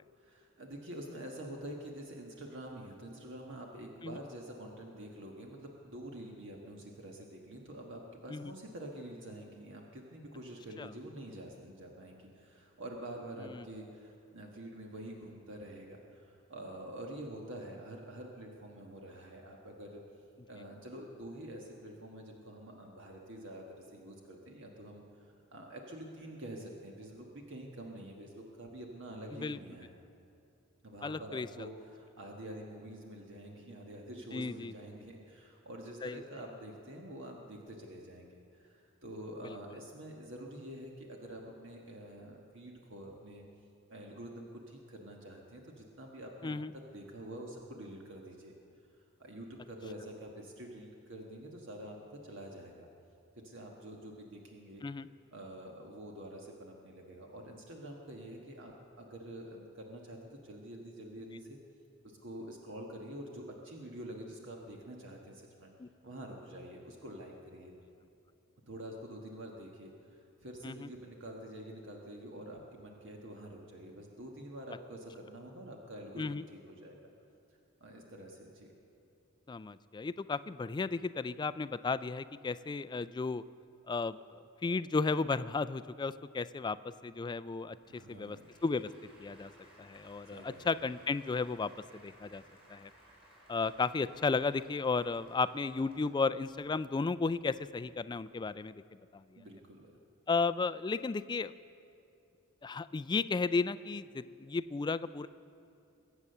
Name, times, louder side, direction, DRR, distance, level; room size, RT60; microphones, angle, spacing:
voice 1, 0.2-20.0 20.5-29.9 30.8-43.4 43.9-46.6 46.9-48.5 49.2-52.9 53.4-54.8 55.3-61.6 62.0-65.7 66.0-67.7 68.7-77.0 77.8-78.7 87.9-88.5 90.2-90.6 99.4-100.0, right 1 dB, 60° right, 1 dB, 1.4 m, -47 dB
voice 2, 31.0-31.7 34.3-34.7 36.0-36.2 39.4-39.5 46.4-46.7 54.8-55.1 65.8-65.9 70.6-70.9 76.2-76.4 79.5-83.4 83.9-84.2 84.6-86.8 87.0-88.4 88.6-88.9 89.2-89.5 89.8-92.4 92.7-92.9 93.5-98.7 99.1-99.2 100.3-101.5 102.6-105.3, left 4 dB, 20° left, 15 dB, 0.3 m, -34 dB
Applause, 87.7-98.3, equal, 30° right, 4.5 m, -61 dB
22.5 x 8.4 x 6.7 m, 2.7 s
head